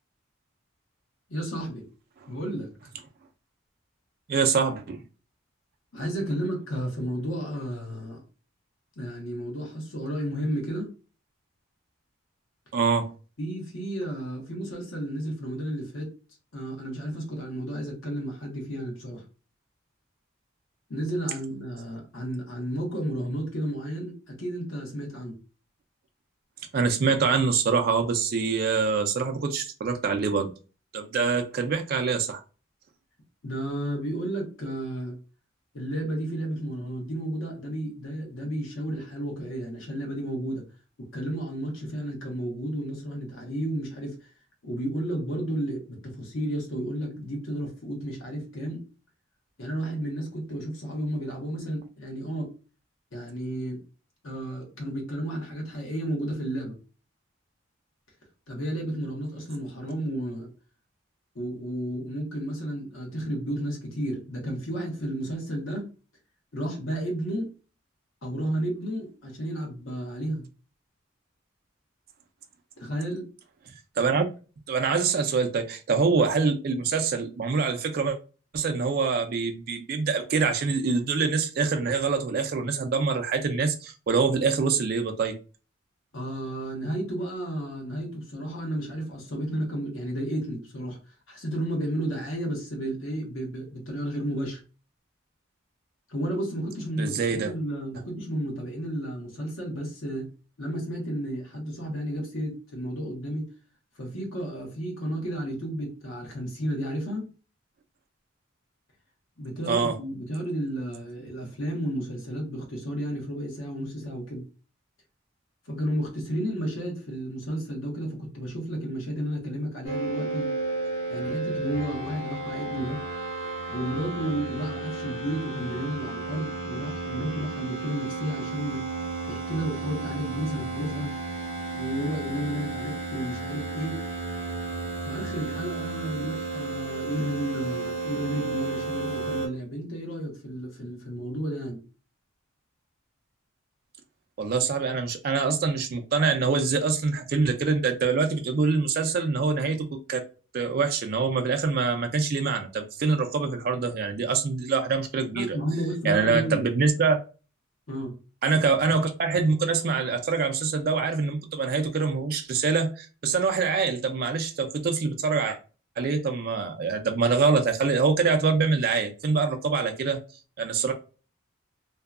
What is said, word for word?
يا صاحبي، بقول لك ايه يا صاحبي؟ عايز اكلمك في موضوع آه، يعني موضوع حاسه قريب مهم كده. اه. في في آه، في مسلسل نزل في رمضان اللي فات. آه، انا مش عارف اسكت عن الموضوع، عايز اتكلم مع حد فيه يعني بصراحة. نزل عن آه، عن عن موقع مراهنات كده معين، اكيد انت سمعت عنه. انا سمعت عنه الصراحه، اه بس آه، الصراحه ما كنتش اتفرجت عليه برضه. طب ده كان بيحكي عليه يا صاحبي؟ ده بيقول لك آه، اللعبة دي، في لعبة مراهنات دي موجودة، ده بي ده ده بيشاور الحياة الواقعية يعني، عشان اللعبة دي موجودة. واتكلموا عن ماتش فعلا كان موجود والناس راهنت عليه ومش عارف. وبيقول لك برضو اللي بالتفاصيل يا اسطى، ويقول لك دي بتضرب في قوت مش عارف كام. يعني انا واحد من الناس كنت بشوف صحابي هم بيلعبوها مثلا، يعني اه يعني آه كانوا بيتكلموا عن حاجات حقيقية موجودة في اللعبة. طب هي لعبة مراهنات اصلا وحرام و... و... و- وممكن مثلا آه، تخرب بيوت ناس كتير. ده كان في واحد في المسلسل ده راح بقى ابنه، او رهن ابنه عشان يلعب عليها. تخيل. طب انا طب انا عايز اسال سؤال. طيب طب هو هل المسلسل معمول على فكره مثلا ان هو بي بي بيبدا كده عشان يدل الناس في الاخر ان هي غلط، وفي الاخر والناس هتدمر حياه الناس، ولا هو في الاخر وصل لايه بقى؟ طيب. آه نهايته بقى، نهايته بصراحة أنا مش عارف، عصبتني أنا كم يعني، ضايقتني بصراحة. حسيت إن هما بيعملوا دعاية بس بالإيه ب- ب- بالطريقة الغير مباشرة. هو أنا بص، ما كنتش من ده ازاي متابعين ده؟ ال- ما كنتش من متابعين المسلسل، بس آه، لما سمعت إن حد صاحبي يعني جاب سيرة الموضوع قدامي. ففي ق- في قناة كده على اليوتيوب بتاع الخمسينة دي، عارفها؟ بتعرض اه. بتعرض ال- الأفلام والمسلسلات باختصار يعني، في ربع ساعة ونص ساعة وكده. فكانوا مختصرين المشاهد في المسلسل ده وكده، فكنت بشوف لك المشاهد اللي انا اكلمك عليها دلوقتي. يعني حته اللي هو واحد راح مع ابنه ده ومراته، وراح قفش البيت وكان بيناموا على الارض، وراح مراته راح على الدكتوره النفسيه عشان تحكي لها وتحاول تعالج جوزها جوزها وهو يقول لها ان انا اتعالجت ومش عارف ايه. في اخر الحلقه يروح آه، يرمي يرمي ابنه علشان يروح يكمل لعب. انت ايه رايك في ال- في ال- في الموضوع ده يعني؟ والله يا صاحبي، انا مش انا اصلا مش مقتنع ان هو ازاي اصلا فيلم زي كده. انت انت دلوقتي بتقول المسلسل ان هو نهايته كانت وحشه، ان هو ما في الاخر ما, ما كانش ليه معنى. طب فين الرقابه في الحوار ده؟ يعني دي اصلا دي لوحدها مشكله لا كبيره. ما هم بص يعني بقى انا طب دول. بالنسبه، اه. انا ك... انا كواحد ممكن اسمع اتفرج على المسلسل ده وعارف ان ممكن تبقى نهايته كده ما هوش رساله. بس انا واحد عاقل، طب معلش، طب في طفل بيتفرج عليه، طب ما يعني طب ما ده غلط، هيخلي هو كده يعتبر بيعمل دعايه. فين بقى الرقابه على كده؟ يعني الصراحه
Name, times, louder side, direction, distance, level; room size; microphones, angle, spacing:
voice 1, 1.3-1.9 2.3-2.7 5.9-8.2 9.0-10.9 13.4-16.2 16.5-19.2 20.9-25.4 33.4-35.1 35.7-40.6 41.1-44.2 44.6-48.8 49.6-52.5 53.1-53.8 54.2-56.8 58.5-60.5 61.3-65.9 66.5-67.5 68.2-70.4 72.8-73.3 86.1-91.0 91.3-94.6 96.1-100.3 100.6-103.5 104.0-107.3 109.4-114.4 115.7-120.5 121.1-123.0 123.7-128.8 129.3-131.1 131.7-134.0 135.0-141.8 155.3-156.6 157.9-158.1, right 1 dB, 80° left, 1.0 m, -32 dB
voice 2, 4.3-5.0 12.7-13.1 26.7-30.5 30.9-32.4 74.0-74.3 74.7-78.2 78.5-85.4 97.0-97.5 109.7-109.9 144.4-150.2 150.5-155.6 156.0-157.2 158.4-165.6 166.0-170.2 170.6-170.9, right 5 dB, 45° right, 0.3 m, -25 dB
sound 1, 119.8-139.5, right 3 dB, 15° right, 0.9 m, -33 dB
2.6 x 2.2 x 2.3 m
head